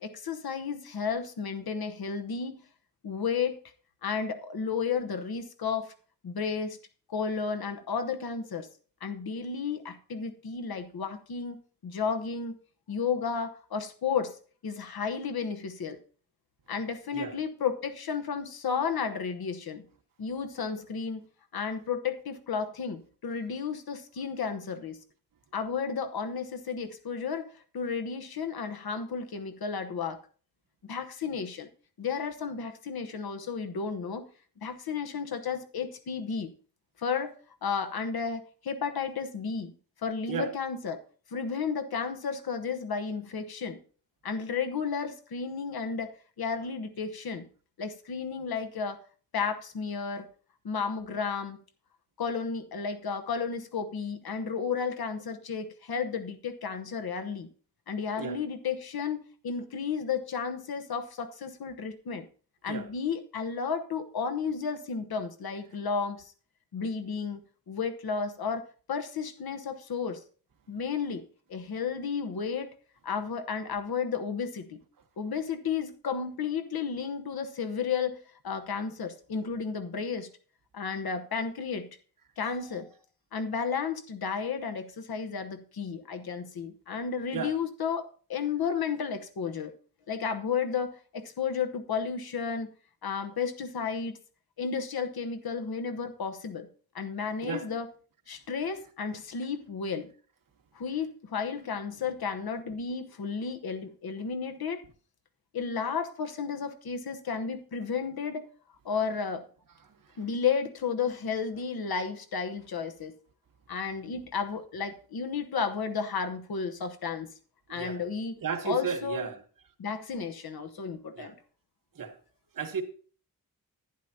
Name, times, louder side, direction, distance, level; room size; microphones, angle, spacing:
voice 1, 0.0-2.6 3.0-3.6 4.0-5.9 6.2-6.8 7.1-8.7 9.0-11.6 11.8-12.5 12.9-14.3 14.6-16.0 16.7-19.8 20.2-21.2 21.5-25.0 25.5-30.2 30.8-31.7 32.0-34.3 34.6-36.5 37.0-37.3 37.6-39.7 40.0-41.0 41.3-43.8 44.2-47.4 47.8-49.0 49.3-50.3 50.6-51.6 52.2-57.5 57.9-62.2 62.6-66.3 66.7-67.4 67.7-70.2 70.7-71.2 71.5-72.7 73.0-74.8 75.2-80.3 80.7-81.9 82.4-82.9 83.3-89.7 90.1-92.7 93.0-94.2 94.6-96.7 96.9-97.9 98.3-100.1 100.7-104.8 105.5-108.5 108.8-109.5 110.2-113.1 113.7-117.3 117.7-119.3 119.8-121.3, left 6 dB, 80° left, 1.0 m, -33 dB
voice 2, 117.7-118.0 118.4-119.4 121.2-121.3 121.9-122.2 122.5-122.8, right 6 dB, 65° right, 1.1 m, -33 dB
11.5 x 10.0 x 2.8 m
wide cardioid pair, 160°, 36 cm